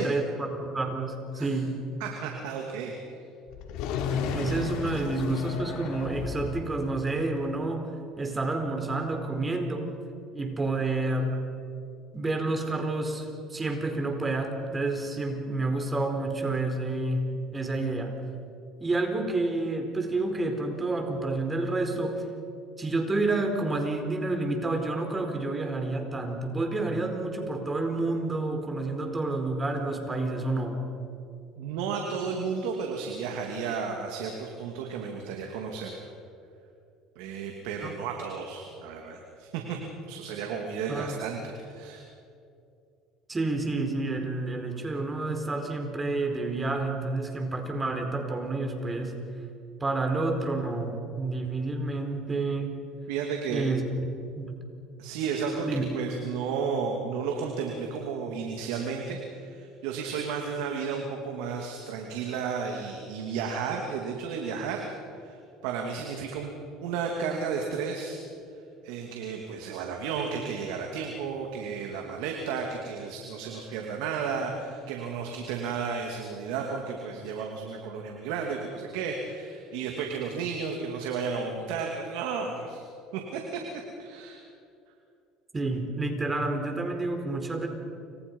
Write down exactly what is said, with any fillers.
tres, cuatro cartas. Sí. Ok. Ese es uno de mis gustos, pues como exóticos, no sé, uno estar almorzando, comiendo y poder ver los carros siempre que uno pueda. Entonces siempre me ha gustado mucho ese, esa idea. Y algo que, pues que digo que de pronto a comparación del resto, si yo tuviera como así dinero ilimitado, yo no creo que yo viajaría tanto. ¿Vos viajarías mucho por todo el mundo, conociendo todos los lugares, los países o no? No a todo el mundo, pero sí viajaría a ciertos puntos que me gustaría conocer. Eh, pero no a todos, la verdad. Eso sería como muy Ah, desgastante. sí, sí, sí, el, el hecho de uno estar siempre de viaje, entonces que empaque maleta para uno y después para el otro, no, difícilmente Fíjate es, que sí, es algo que dime. pues no, no lo contemplé como inicialmente. Yo sí soy más de una vida un poco más tranquila y, y viajar, el hecho de viajar, para mí significa un- una carga de estrés en que pues se va el avión, que hay que llegar a tiempo, que la maleta, que, que no se nos pierda nada, que no nos quiten nada de seguridad porque pues llevamos una colonia muy grande, que no sé qué, y después que los niños, que no se vayan a vomitar, no. Sí, literal, a mí yo también digo que muchas veces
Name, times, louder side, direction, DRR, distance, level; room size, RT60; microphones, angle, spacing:
voice 1, 0.0-1.8 4.3-7.9 8.2-9.9 10.3-11.4 12.1-18.1 18.8-22.3 22.8-30.8 37.8-38.0 40.9-41.2 43.3-49.2 49.8-52.8 53.5-54.1 54.4-54.6 55.6-55.9 85.5-87.7, right 2 dB, 20° right, 5 dB, 4.5 m, -29 dB
voice 2, 2.0-2.9 31.6-35.9 37.2-39.8 40.1-42.0 53.1-53.6 55.0-64.9 65.2-65.4 65.6-66.5 66.8-68.2 68.8-82.8 83.1-83.6 84.0-84.4, right 5 dB, 80° right, 2 dB, 2.7 m, -33 dB
sound 1, 3.5-6.6 8.9-9.0, left 5 dB, 75° left, 3.7 m, -32 dB
29.0 x 26.0 x 5.6 m, 2.6 s
supercardioid pair, 100°, 0 cm